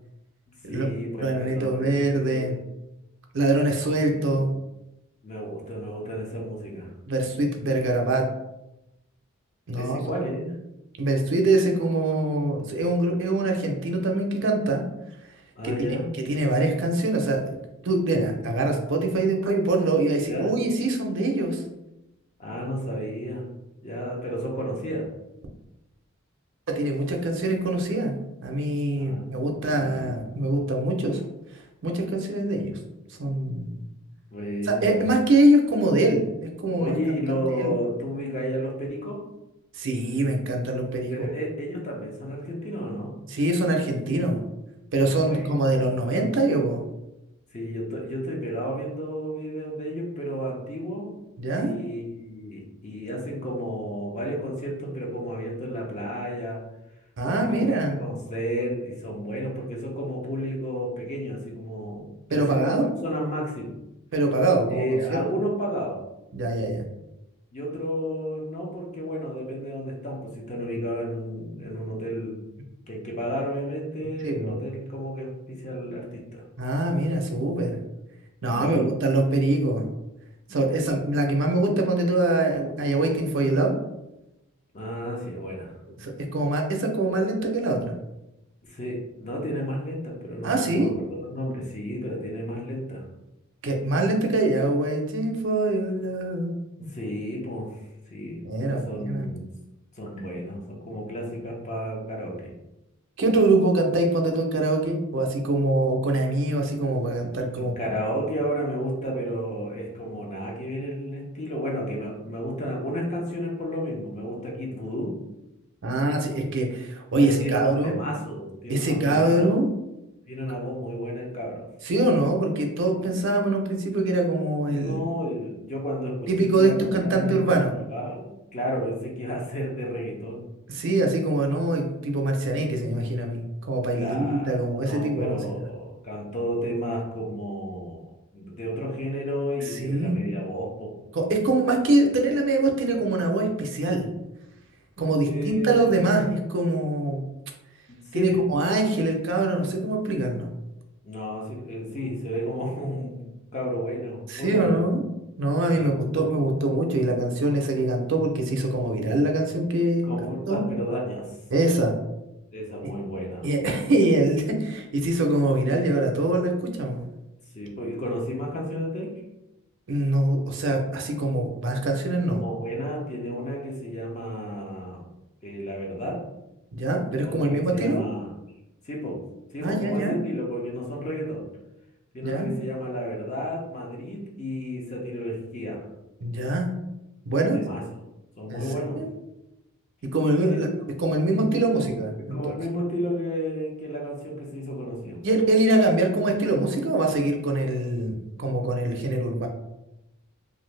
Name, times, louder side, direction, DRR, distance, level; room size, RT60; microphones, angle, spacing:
voice 1, 0.7-2.6 4.0-4.5 5.2-6.9 9.8-10.6 15.5-16.1 20.3-20.5 22.4-23.5 23.8-25.1 29.0-30.0 34.3-35.1 36.8-39.2 41.1-43.1 45.0-45.9 47.5-51.1 51.6-56.6 57.2-63.7 64.7-66.0 67.5-72.4 72.9-76.4 78.4-78.9 84.7-85.7 88.6-93.0 96.9-97.7 98.1-99.5 99.9-102.5 107.6-115.2 117.2-119.6 120.3-121.6 124.7-126.3 126.5-130.4 133.9-138.0 138.3-140.9 145.2-145.8 148.1-148.5 151.0-154.8 155.7-155.9 160.0-161.3 162.5-163.5 167.5-169.2 172.3-175.0 175.4-176.2 177.2-178.3 178.8-179.2 179.5-181.4 182.1-185.8 187.3-187.8 188.4-189.0 190.5-190.6 192.3-195.2, equal, 35° left, -1 dB, 0.6 m, -32 dB
voice 2, 1.2-2.6 3.3-4.5 7.1-8.3 9.7-10.0 11.0-14.8 15.6-16.0 16.3-17.6 17.8-21.6 26.7-28.1 28.4-31.2 31.8-32.8 33.2-33.8 34.7-37.0 37.6-37.7 39.7-41.3 43.3-44.4 44.9-46.8 51.4-51.7 57.2-58.0 62.3-62.9 64.1-65.2 66.3-66.8 74.2-74.5 76.6-77.8 78.4-79.9 80.5-83.8 86.0-87.9 90.4-90.9 93.6-96.9 98.4-99.3 103.2-107.8 115.8-117.9 118.7-119.7 121.8-125.0 126.3-127.7 130.7-135.4 139.8-140.2 141.1-144.1 145.0-147.3 148.1-150.5 154.3-155.0 155.4-160.6 161.5-161.9 163.4-167.1 169.9-172.4 176.7-178.0 179.6-180.2 182.2-182.5 186.2-186.7 187.2-187.6 188.5-188.7 189.0-189.1 190.1-190.7 191.0-192.4 195.2-199.5, right 2 dB, 60° right, 2 dB, 0.5 m, -24 dB
2.6 x 2.5 x 3.2 m, 0.91 s
head